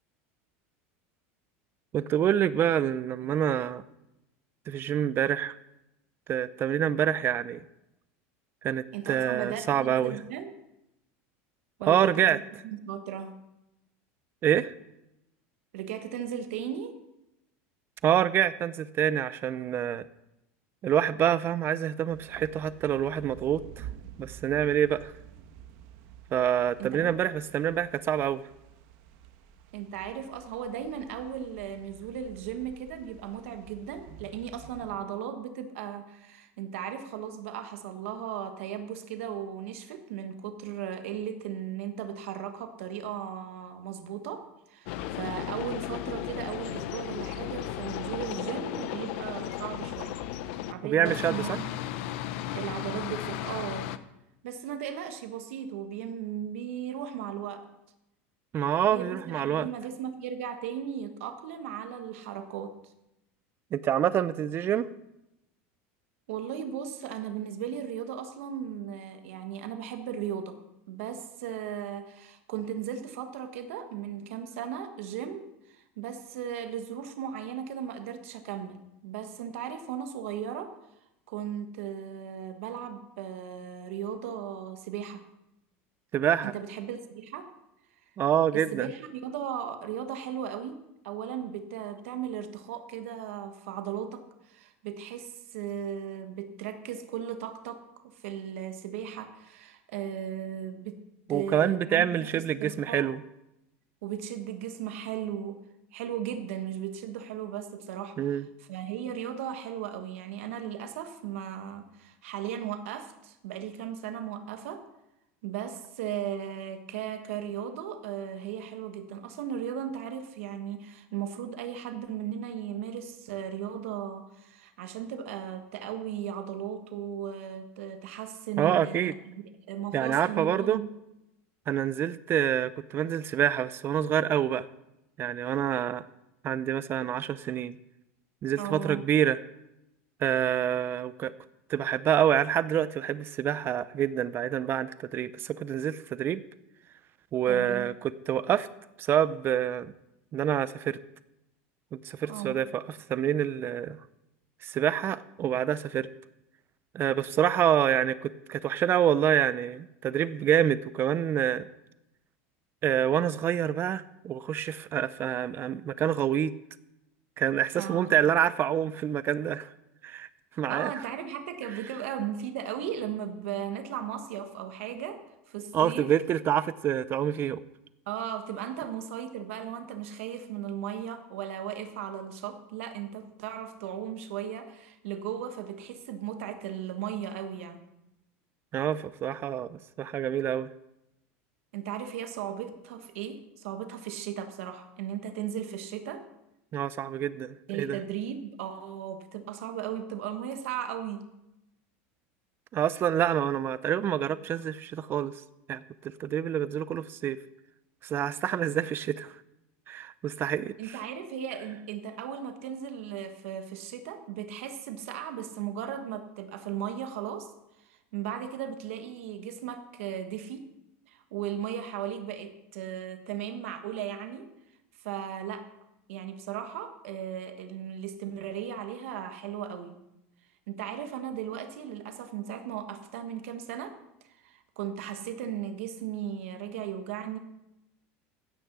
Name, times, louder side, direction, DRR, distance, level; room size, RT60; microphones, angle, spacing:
voice 1, 1.9-3.8 4.7-5.6 6.3-7.6 8.6-10.2 11.9-12.4 14.4-14.7 18.0-20.0 20.8-23.9 24.2-25.1 26.3-28.4 50.8-51.6 58.5-59.7 63.7-64.9 86.1-86.5 88.2-88.9 101.3-103.2 108.2-108.5 128.6-129.1 129.9-130.8 131.7-134.7 135.2-136.0 136.4-137.8 138.4-139.4 140.2-141.3 141.7-146.4 147.3-148.7 149.0-149.9 150.3-151.0 151.9-154.0 154.6-156.1 156.9-161.6 162.8-166.5 167.4-169.7 170.0-170.3 170.6-171.0 175.7-177.6 188.7-190.7 196.7-198.0 202.7-205.4 205.7-207.4 208.0-209.3 209.9-211.0, right 10 dB, 30° right, 16 dB, 0.6 m, -27 dB
voice 2, 8.9-10.5 11.8-13.3 15.7-16.9 26.8-27.1 29.7-44.4 44.7-50.2 50.7-51.8 52.5-53.9 54.4-57.7 58.9-62.7 66.3-70.6 70.9-80.7 81.3-85.2 86.4-87.5 88.5-90.8 91.0-94.2 94.5-101.0 101.3-103.1 104.0-105.5 105.9-108.2 108.7-114.8 115.4-129.4 129.7-130.9 138.6-139.0 147.5-147.9 152.2-152.6 167.7-168.1 170.7-175.2 175.5-176.1 178.1-187.8 191.7-196.2 197.7-201.2 210.8-217.5 218.1-220.6 221.1-224.5 225.0-225.6 226.1-229.9 230.7-233.9 234.4-237.4, right 9 dB, 80° right, 8 dB, 1.4 m, -36 dB
sound 1, 22.1-35.0, right 10 dB, 60° right, 1.2 m, -49 dB
sound 2, 44.9-50.7 51.1-54.0, left 12 dB, 70° left, 0.7 m, -35 dB
16.0 x 6.6 x 6.1 m, 0.88 s
supercardioid pair, 135°, 7 cm